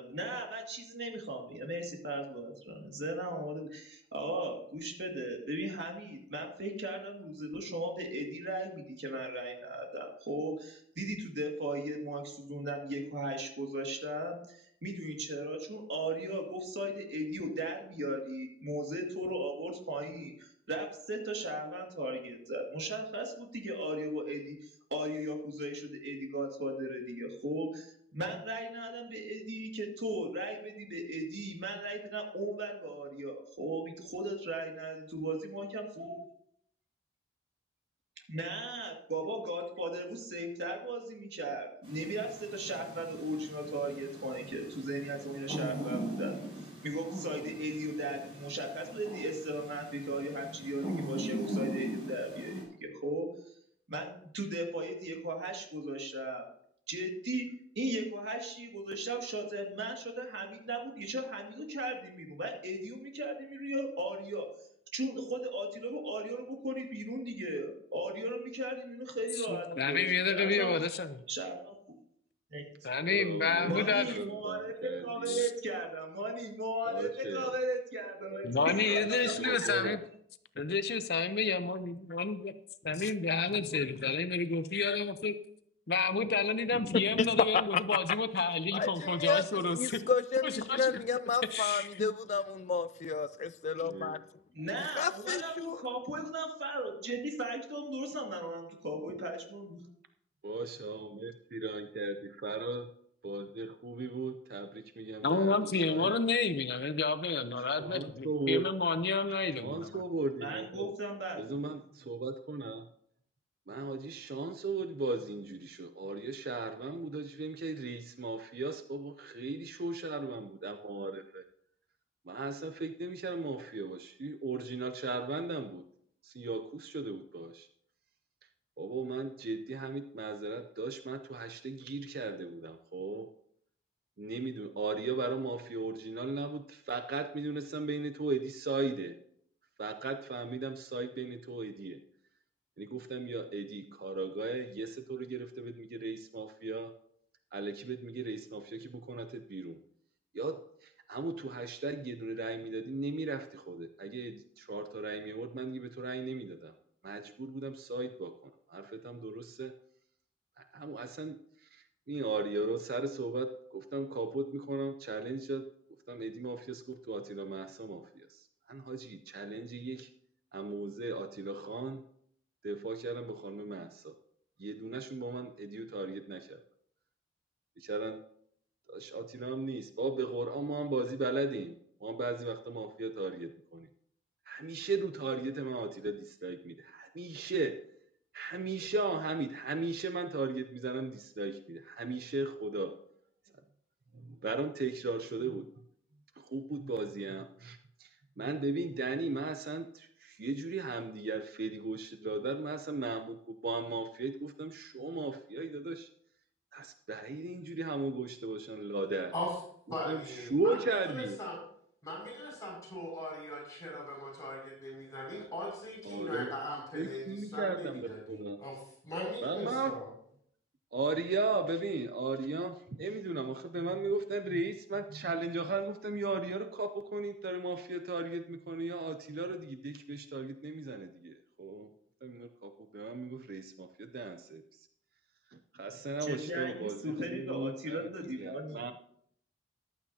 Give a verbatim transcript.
نه من چیزی نمیخوام. مرسی فرض بابت ذهنم آماده بود. آقا گوش بده. ببین حمید، من فکر کردم روز دو شما به ادی رأی میدی که من رأی ندادم. خب دیدی تو دفاعی ماک سوزوندم یک و هشت گذاشتم. میدونی چرا؟ چون آریا گفت ساید ادی رو در بیارید، موضع تو رو آورد پایین، رفت سه تا شهروند تارگت زد. مشخص بود دیگه آریا با ادی، آریا یاکوزایی شده، ادی گادفادر دیگه. خب من رأی ندادم به ادی که تو رأی بدی به ادی، من رأی بدم اونور به آریا. خب خودت رأی ندادی تو بازی، ما کم خوب. نه بابا، گادفادر بود سیفتر بازی میکرد، نمیرفت سه تا شهروند اورجینال تارگت کنه که تو ذهنیت اون شهروند بودن. میگفت ساید ادی رو در مشخص بود ادی استرا منفی تا یا همچی دیالوگی باشه و ساید ادی رو در بیاری دیگه. خب من تو دفاعی یک و هشت گذاشتم، جدی این یک و هشتی گذاشتم، شات من شات حمید نبود دیگه. چرا حمیدو کردیم بیرون؟ بعد ادیو میکردیم بیرون یا آریا؟ چون خود آتیلا رو آریا رو بکنید بیرون دیگه. آریا رو میکردیم بیرون خیلی راحت. همین یه دقیقه بیا واسم. همین محمود معارفه کاورت کردم. مانی معارفه کاورت کردم. مانی یه دشتی واسم. دشتی واسم بگم مانی. مانی همین دهنت سرویس. الان اینو گفتی یادم افتاد. محمود الان دیدم پی ام داده بهم گفت بازیمو تحلیل کن کجاش درسته. دیسکاشن میگم من فهمیده بودم اون مافیاست. اصطلاح من نه من تو کاپوی بودم فراد. جدی فکتام درستم، من تو کاپوی پشمون بود. باشه آقا مرسی ران کردی فراد، بازی خوبی بود، تبریک میگم. اما من پی ام رو نمیبینم، من جواب نمیدم، ناراحت نشید. پی ام مانی هم ندیدم. من گفتم بعد بذار من صحبت کنم. من حاجی شانس آوردی بازی اینجوری شد. آریا شهروند بود، حاجی فهم که رئیس مافیاست. بابا خیلی شو شهروند بود اما معارفه. من اصلا فکر نمی‌کردم مافیا باشه. اورجینال شهروندم بود. سیاکوس شده بود باش. بابا من جدی همین معذرت داشت، من تو هشته گیر کرده بودم. خب نمیدونم آریا برای مافیا اورجینال نبود، فقط میدونستم بین تو و ادی سایده. فقط فهمیدم ساید بین تو و ادیه. یعنی گفتم یا ادی کاراگاه یه سه تو رو گرفته بهت میگه رئیس مافیا، الکی بهت میگه رئیس مافیا که بکنتت بیرون، یا همون تو هشتگ یه دونه رأی میدادی نمیرفتی خودت. اگه ادی چهار تا رأی میورد من دیگه به تو رأی نمیدادم، مجبور بودم سایت با کنم. حرفت هم درسته. همون اصلا این آریا رو سر صحبت گفتم کاپوت میکنم، چالش داد گفتم ادی مافیاست، گفت تو آتیلا مهسا مافیاست. من حاجی چالش یک اموزه آتیلا خان دفاع کردم با خانم مهسا، یه دونهشون با من ادیو تارگت نکردن. بیچارن داش آتیلا هم نیست. بابا به قرآن ما هم بازی بلدیم، ما هم بعضی وقتا مافیا تارگت میکنیم. همیشه رو تارگت من آتیلا دیسلایک میده، همیشه همیشه حمید همیشه من تارگت میزنم دیسلایک میده، همیشه. خدا برام تکرار شده بود. خوب بود بازیم. من ببین دنی، من اصلا یه جوری همدیگر فری گوشت لادر، من اصلا محمود با هم مافیایت گفتم شو مافیایی داداش، پس بعید اینجوری همو گوشته باشن لادر. آفرین شو کردی. من میدونستم تو آریا چرا به ما تارگت نمیزنین، آدز این که اینا اینقدر پلی نیستن نمیدادین. من میدونستم آریا، ببین آریا نمیدونم آخه به من میگفتن رئیس، من چالش آخر گفتم یا آریا رو کاپو کنید داره مافیا تارگت میکنه یا آتیلا رو دیگه، دک بهش تارگت نمیزنه دیگه. خب گفتم اینا رو کاپو، به من میگفت رئیس مافیا دهن سرویس. خسته نباشید. بازی خیلی به آتیلا دادیم.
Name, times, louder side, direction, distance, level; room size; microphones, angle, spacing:
voice 1, 0.0-24.6 24.9-36.2 38.3-46.3 46.8-53.3 53.9-56.5 56.9-57.5 57.8-64.5 64.9-70.7 71.3-71.7 72.5-72.7 73.6-79.9 94.5-99.8 110.4-111.6 236.2-238.9, right 1 dB, 80° right, 2.1 m, -37 dB
sound 1, 41.8-52.6, right 1 dB, 35° right, 4.9 m, -41 dB
voice 2, 69.5-71.2 72.8-74.1 75.3-75.5 78.4-80.0 80.6-82.5 82.8-85.3 85.9-90.0 90.4-91.2 91.5-92.1 105.2-110.0, left 4 dB, 60° left, 0.7 m, -31 dB
voice 3, 73.1-73.7 74.0-75.4 76.8-77.6 78.9-80.0 93.8-94.1 100.4-102.9 103.2-106.1 107.6-108.7 109.3-110.9 111.4-112.9 113.7-121.4 122.3-125.8 126.2-127.7 128.8-133.3 134.2-139.2 139.8-142.0 142.8-146.9 147.5-149.8 150.3-156.7 157.0-159.7 160.7-165.6 166.1-170.1 170.5-172.0 172.6-174.1 174.6-176.6 177.8-178.2 178.9-181.8 182.0-183.9 184.5-187.8 188.3-193.0 194.1-195.7 196.4-198.1 198.4-206.1 206.7-209.3 210.1-211.4 216.0-216.6 216.9-218.6 219.4-219.9 220.9-231.9 232.2-234.9 235.5-238.9, right 3 dB, 55° right, 0.5 m, -37 dB
voice 4, 83.5-84.0 86.9-88.0 88.7-94.2 95.0-95.8, left 5 dB, 40° left, 0.3 m, -32 dB
voice 5, 209.9-211.5 212.0-218.8 219.0-220.1, left 1 dB, 20° left, 5.7 m, -40 dB
14.5 x 12.0 x 2.8 m
head